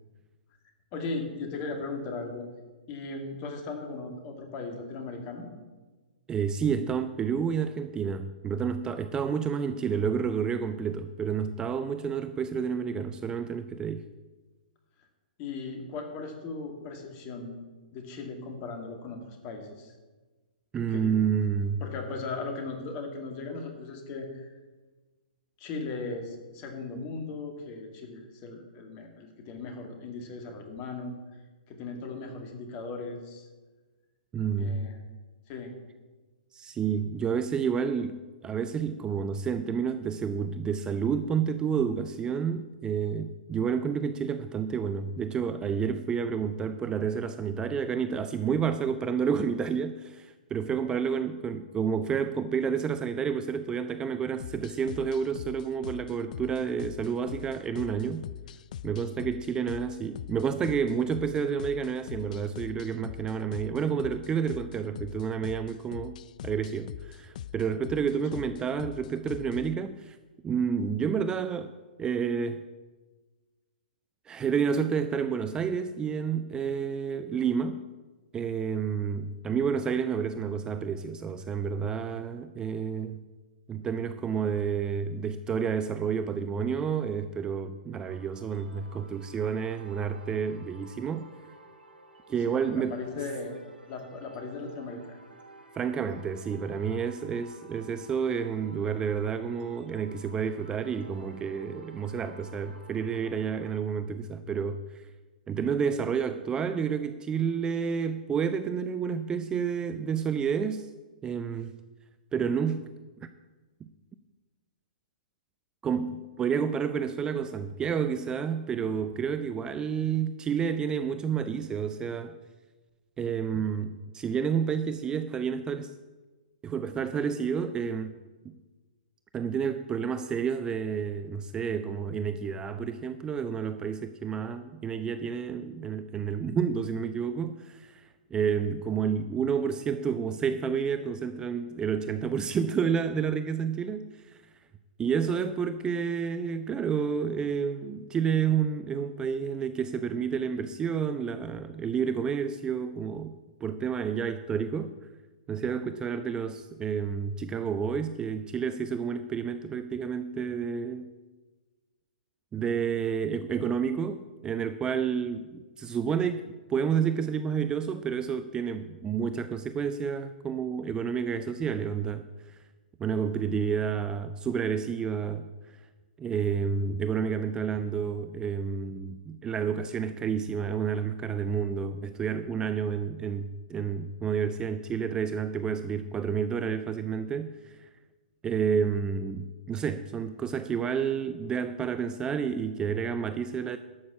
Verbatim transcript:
Oye, yo te quería preguntar algo. ¿Y tú has estado en algún ot- otro país latinoamericano? Eh, sí, he estado en Perú y en Argentina. En verdad no he estado, he estado mucho más en Chile, lo he recorrido completo, pero no he estado mucho en otros países latinoamericanos, solamente en los que te dije. ¿Y cuál, cuál es tu percepción de Chile comparándolo con otros países? Porque, Mm, porque pues a, a lo que nos, a lo que nos llega a nosotros es que Chile es segundo mundo, que Chile es el, el me- el que tiene el mejor índice de desarrollo humano, que tiene todos los mejores indicadores. mm, eh, sí, sí, yo a veces igual, a veces como no sé, en términos de, segur- de salud, ponte tu educación, eh, yo igual encuentro que Chile es bastante bueno. De hecho, ayer fui a preguntar por la tercera sanitaria acá en Italia, así muy Barça comparándolo con Italia. Pero fui a compararlo con, con- como fui a pedir la tercera sanitaria por ser estudiante acá, me cobran setecientos euros solo como por la cobertura de salud básica en un año. Me consta que Chile no es así. Me consta que muchos países de Latinoamérica no es así, en verdad. Eso yo creo que es más que nada una medida. Bueno, como te lo- creo que te lo conté al respecto, es una medida muy como agresiva. Pero respecto a lo que tú me comentabas respecto a Latinoamérica, mm, yo en verdad eh, he tenido la suerte de estar en Buenos Aires y en eh, Lima. Eh, a mí Buenos Aires me parece una cosa preciosa, o sea, en verdad, eh, en términos como de, de historia, desarrollo, patrimonio, es pero maravilloso, con unas construcciones, un arte bellísimo, que sí, igual la me, París de, la, la París de Latinoamérica. francamente, sí, para mí es, es, es eso, es un lugar de verdad como en el que se puede disfrutar y como que emocionarte, o sea, feliz de ir allá en algún momento quizás, pero en términos de desarrollo actual, yo creo que Chile puede tener alguna especie de, de solidez, em, pero nunca, com- podría comparar Venezuela con Santiago quizás, pero creo que igual Chile tiene muchos matices, o sea... Em, si bien es un país que sí está bien establecido, disculpa, está establecido, em, también tiene problemas serios de, no sé, como inequidad, por ejemplo, es uno de los países que más inequidad tiene en, en el mundo, si no me equivoco. Eh, como el uno por ciento, como seis familias concentran el ochenta por ciento de la, de la riqueza en Chile. Y eso es porque, claro, eh, Chile es un, es un país en el que se permite la inversión, la- el libre comercio, como por temas ya históricos. No sé si has escuchado hablar de los eh, Chicago Boys, que en Chile se hizo como un experimento prácticamente de, de e- económico, en el cual se supone que podemos decir que salimos airosos, pero eso tiene muchas consecuencias como económicas y sociales, onda, una competitividad súper agresiva eh, económicamente hablando, eh, la educación es carísima, es una de las más caras del mundo. Estudiar un año en, en- en una universidad en Chile tradicional te puede salir cuatro mil dólares fácilmente. Eh, no sé, son cosas que igual dan para pensar y, y que agregan matices.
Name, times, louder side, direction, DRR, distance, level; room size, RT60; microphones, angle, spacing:
voice 1, 0.9-2.5 2.9-5.5 15.4-17.5 17.9-19.9 20.8-21.0 21.8-24.5 25.6-31.2 31.7-33.5 34.6-35.0 35.5-35.7 92.5-93.6 93.9-95.2, left 3 dB, 35° left, 4 dB, 2.3 m, -37 dB
voice 2, 6.3-14.0 20.7-21.8 34.3-34.8 36.5-58.3 58.8-66.2 66.4-70.2 70.4-71.7 72.0-72.7 74.3-77.8 78.3-83.2 83.7-91.3 92.3-93.0 95.8-105.1 105.5-110.9 111.2-111.8 112.3-112.8 113.2-113.3 113.8-113.9 115.8-122.4 123.2-125.9 126.6-128.2 128.4-128.6 129.3-144.4 145.0-154.9 155.5-161.1 162.5-166.4 166.7-172.6 173.0-175.5 176.2-187.9 188.4-193.8, right 7 dB, 15° right, 11 dB, 0.4 m, -30 dB
sound 1, 54.4-69.8, left 10 dB, 55° left, 0.4 m, -42 dB
sound 2, 88.0-103.8, right 2 dB, 75° right, 1.4 m, -53 dB
12.0 x 6.1 x 7.3 m, 1.3 s
figure-of-eight pair, 115°, 5 cm